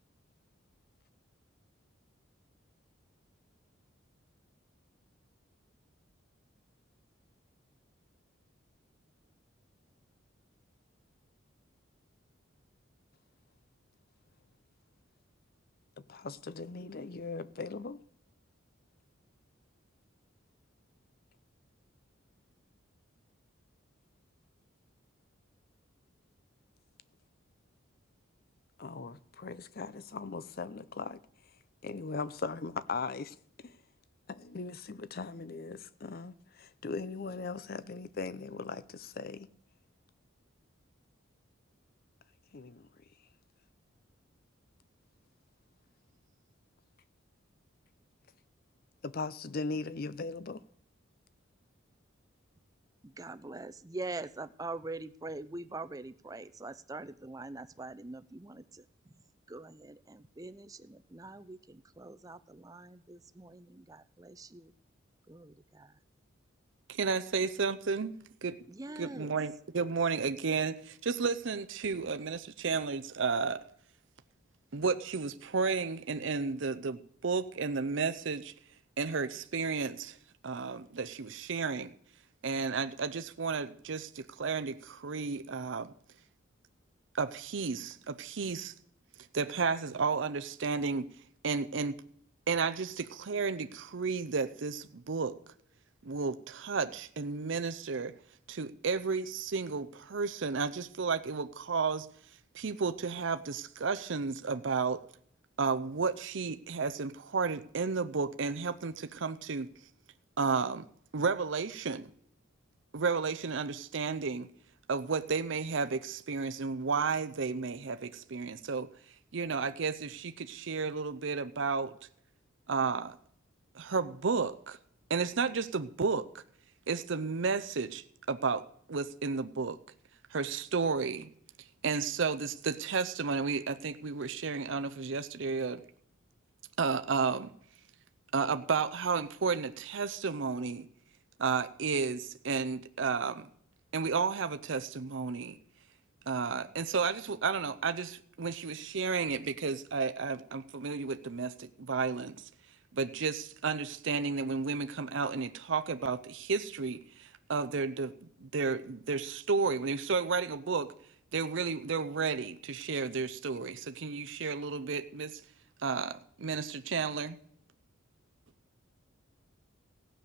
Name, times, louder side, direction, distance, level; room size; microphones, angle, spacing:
voice 1, 16.1-18.0 28.8-31.2 31.8-33.4 33.6-33.8 34.3-39.5 42.5-42.9 49.0-50.6, left 4 dB, 45° left, 0.6 m, -39 dB
voice 2, 53.2-58.8 59.5-64.7 65.3-65.9 68.7-69.3, right 2 dB, 15° right, 0.5 m, -44 dB
voice 3, 66.9-68.1 68.4-68.6 69.0-73.7 74.7-78.5 79.0-80.2 80.4-81.9 82.4-85.9 87.1-88.7 89.3-91.1 91.4-91.9 92.5-95.4 96.0-98.1 98.5-102.1 102.5-105.0 105.6-109.7 110.4-110.8 111.1-112.1 112.9-114.5 114.9-118.9 119.3-121.9 122.7-123.2 123.7-124.8 125.1-126.4 126.9-129.8 130.3-131.3 131.8-135.8 136.8-137.5 138.3-140.9 141.4-143.5 143.9-145.6 146.3-152.5 152.9-160.9 161.3-165.4 165.8-167.4, right 5 dB, 65° right, 0.6 m, -32 dB
15.5 x 8.9 x 6.7 m
head